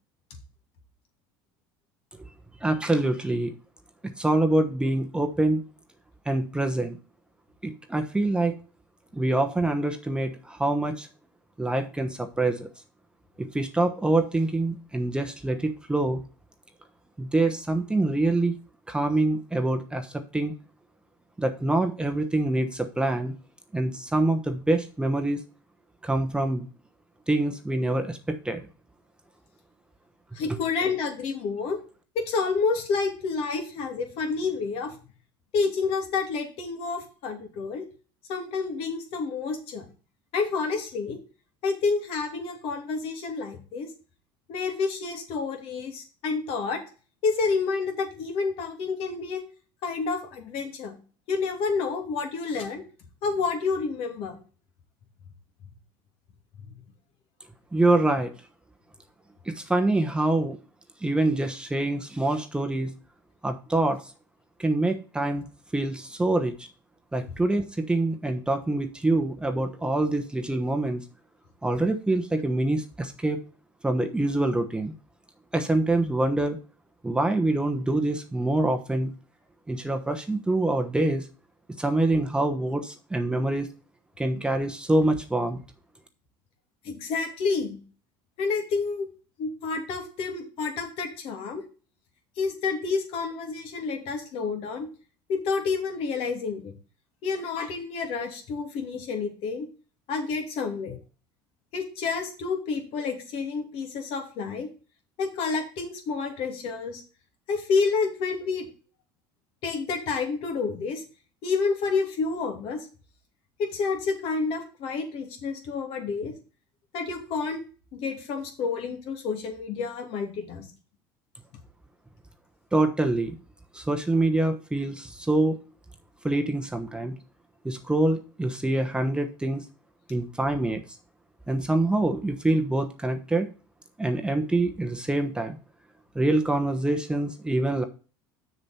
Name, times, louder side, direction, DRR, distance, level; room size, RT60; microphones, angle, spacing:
voice 1, 2.6-3.5 4.0-5.6 6.3-7.0 7.6-8.6 9.1-11.1 11.6-12.7 13.4-16.2 17.2-18.5 18.9-20.5 21.4-23.3 23.7-25.4 26.0-26.7 27.3-28.7 57.7-58.3 59.4-60.6 61.0-62.9 63.4-64.1 64.6-65.4 65.7-66.7 67.1-71.0 71.6-73.4 73.8-74.9 75.5-76.6 77.0-79.1 79.7-81.3 81.8-83.7 84.2-85.6 122.7-123.4 123.7-125.6 126.2-127.1 127.6-129.6 130.1-130.8 131.5-133.5 134.0-135.6 136.1-137.8, right 2 dB, 10° right, 5 dB, 1.1 m, -25 dB
voice 2, 30.3-31.8 32.1-35.0 35.5-37.8 38.3-39.9 40.3-41.2 41.6-43.9 44.5-46.8 47.2-49.4 49.8-51.0 51.3-52.8 53.2-54.4 86.8-87.8 88.4-89.1 89.4-91.6 92.4-94.9 95.3-96.7 97.2-99.7 100.1-101.0 101.7-104.7 105.2-107.0 107.5-108.7 109.6-111.0 111.4-112.9 113.6-116.3 116.9-117.6 117.9-120.7, left 4 dB, 60° left, 3 dB, 2.7 m, -29 dB
7.2 x 6.8 x 4.3 m, 0.36 s
supercardioid pair, 110°, 11 cm